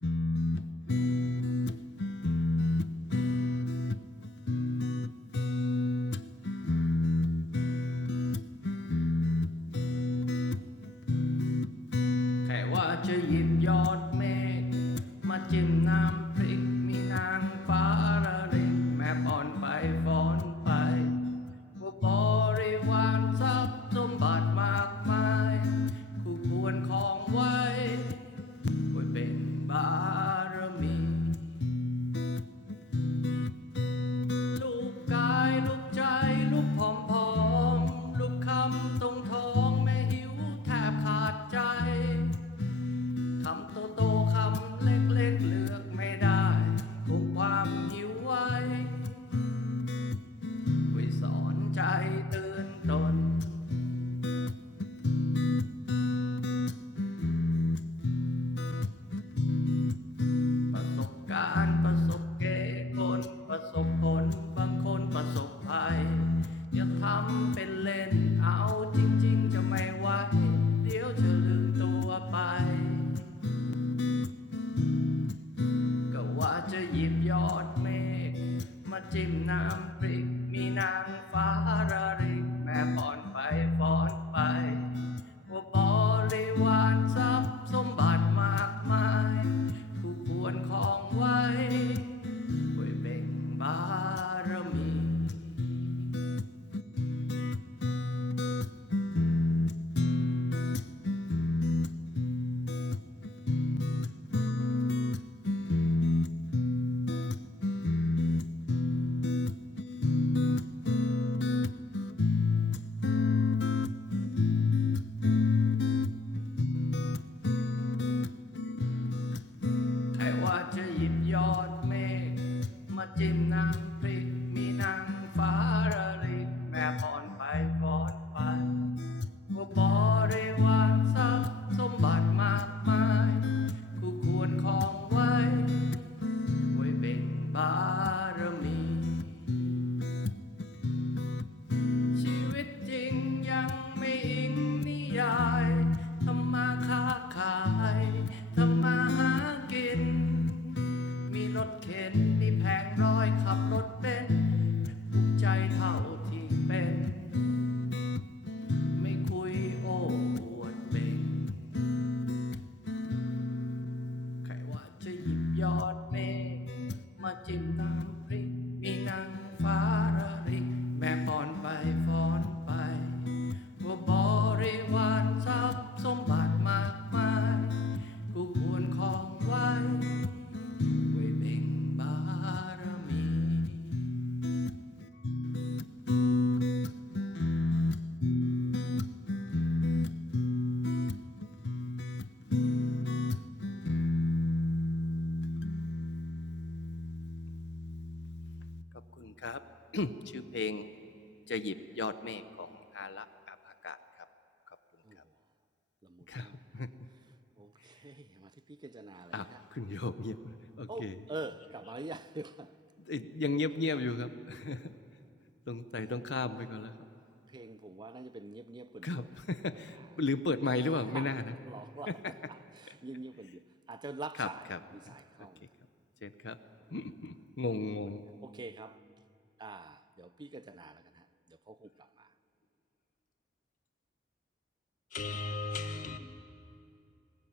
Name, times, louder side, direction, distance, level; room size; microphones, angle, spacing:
voice 1, 0.0-198.8 199.2-199.6 199.9-200.9 201.5-204.0 206.3-206.9 209.3-211.2 213.0-214.9 215.7-216.9 219.0-221.5 222.1-222.3 224.4-224.8 225.1-225.2 226.2-226.6 226.9-228.2, left 3 dB, 80° left, 0.8 m, -30 dB
voice 2, 206.0-206.6 207.6-209.6 210.9-212.7 216.1-216.2 217.5-219.3 219.7-219.8 221.1-221.3 221.7-223.6 223.9-225.6 227.8-228.0 228.4-229.0 229.6-231.2 231.7-232.3, right 2 dB, 25° right, 0.6 m, -45 dB
voice 3, 235.1-236.2, left 3 dB, 50° left, 1.4 m, -36 dB
20.5 x 20.0 x 9.0 m
head